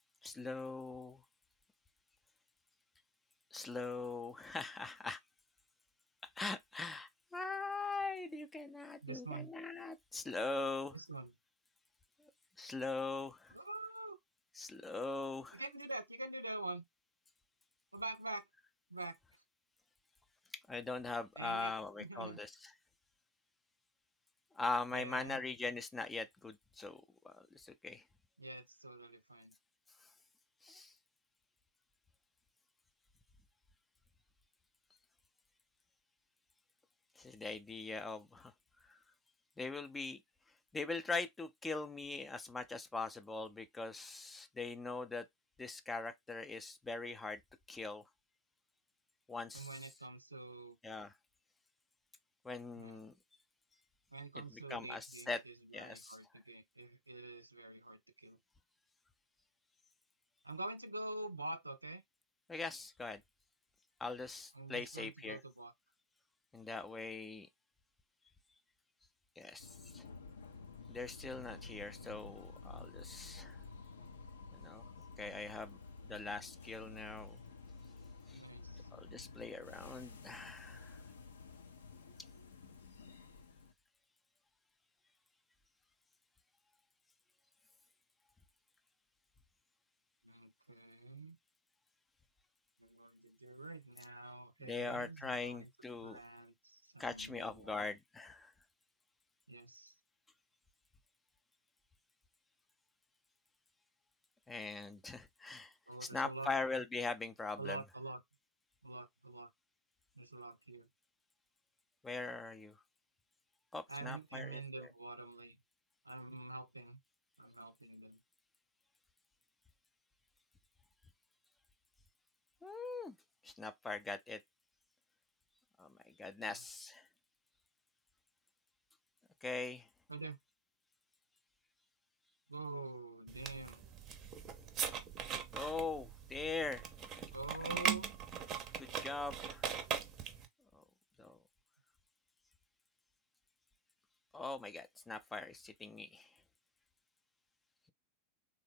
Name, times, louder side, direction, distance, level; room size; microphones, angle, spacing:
voice 1, 0.2-1.2 3.5-5.2 6.4-11.0 12.6-13.6 14.6-15.6 20.7-22.5 24.5-28.0 30.6-30.9 37.2-38.5 38.9-39.0 39.6-40.2 40.7-45.3 45.6-47.4 47.7-48.0 49.3-49.7 50.8-51.1 52.4-53.1 54.5-55.4 55.7-56.2 62.5-63.2 64.0-65.4 66.5-67.5 69.4-70.0 70.9-73.6 74.5-74.8 75.2-75.8 76.0-77.4 78.3-78.4 78.9-81.0 94.6-96.2 97.0-98.5 104.5-105.7 106.0-107.8 112.0-112.8 113.7-114.9 122.6-123.2 123.4-124.4 125.8-127.1 129.4-129.9 135.5-137.3 138.8-139.8 140.7-140.8 141.2-141.4 144.3-146.3, left 3 dB, 10° left, 0.4 m, -42 dB
voice 2, 9.0-9.5 10.9-11.3 13.5-14.2 15.5-16.8 17.9-18.4 18.9-19.2 21.4-21.7 22.0-22.4 24.9-25.4 28.4-29.5 49.5-50.8 52.8-53.0 54.1-58.4 60.4-62.0 64.5-65.7 78.3-78.9 90.2-91.4 92.8-95.7 96.0-97.7 99.5-99.9 105.9-106.5 107.6-108.2 108.8-109.5 110.2-110.9 113.9-115.6 116.0-117.0 117.4-118.2 126.4-126.6 130.1-130.4 132.5-133.8 137.3-138.1, right 2 dB, 85° right, 0.4 m, -46 dB
sound 1, 69.6-83.7, left 4 dB, 70° left, 0.5 m, -52 dB
sound 2, 133.3-140.5, right 8 dB, 30° right, 0.6 m, -40 dB
3.4 x 2.0 x 3.4 m
figure-of-eight pair, 90°, 0 cm